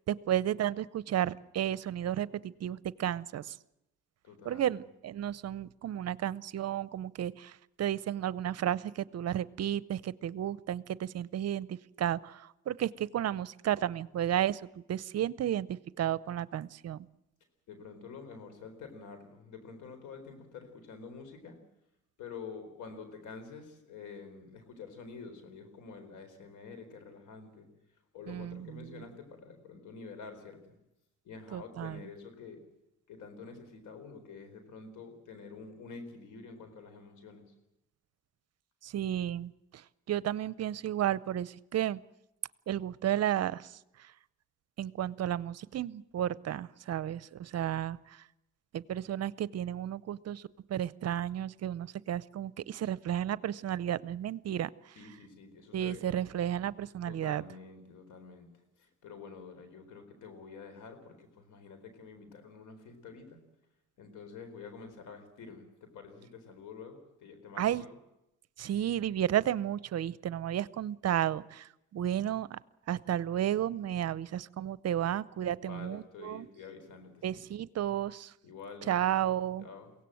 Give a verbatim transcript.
después de tanto escuchar eh, sonidos repetitivos te cansas, Total. porque eh, no son como una canción, como que te dicen algunas frases que tú las repites, que te gustan, que te sientes identificado, porque es que con la música también juega eso, tú te sientes identificado con la canción. De pronto lo mejor sea alternarlo. De pronto no todo el tiempo estar escuchando música, pero cuando te canses, em, escuchar sonidos, sonidos como el A S M R, que es relajante, o los otros que Ujú, mencionaste para de pronto nivelar, ¿cierto? Y ajá, obtener total. eso que, que tanto necesita uno, que es de pronto tener un, un equilibrio en cuanto a las emociones. Sí, yo también pienso igual, por eso es que el gusto de las, en cuanto a la música importa, ¿sabes? O sea, hay personas que tienen unos gustos súper extraños, que uno se queda así como que, y se refleja en la personalidad, no es mentira, Sí, sí, sí, eso sí, te... se refleja en la personalidad. Totalmente, totalmente. Pero bueno, Dora, yo creo que te voy a dejar porque pues imagínate que me invitaron a una fiesta ahorita. Entonces voy a comenzar a vestirme. ¿Te parece si te saludo luego? ¿Te, te marco Ay, luego? sí, diviértate mucho, ¿viste? No me habías contado. Bueno, a- hasta luego, me avisas cómo te va, cuídate Vale, estoy, mucho, estoy avisándote. besitos, Igual, chao. chao.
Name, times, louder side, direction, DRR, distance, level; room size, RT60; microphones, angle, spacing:
voice 1, 0.1-3.6 4.4-14.6 14.9-17.1 28.3-29.0 31.5-32.0 38.8-42.0 42.7-44.1 44.8-48.2 48.7-50.4 50.7-55.0 55.7-57.4 67.6-67.8 68.6-72.6 72.9-76.5 77.2-78.3 78.9-79.7, right 11 dB, 55° right, 19 dB, 0.7 m, -33 dB
voice 2, 4.2-4.8 17.7-21.6 22.2-27.7 28.1-30.8 31.2-32.6 33.1-37.5 55.0-56.0 57.1-58.5 58.8-63.4 64.0-68.0 75.6-77.4 78.4-79.0 79.6-79.9, left 5 dB, 80° left, 9 dB, 4.3 m, -48 dB
23.0 x 17.0 x 7.7 m, 0.88 s
cardioid pair, 90°, 30 cm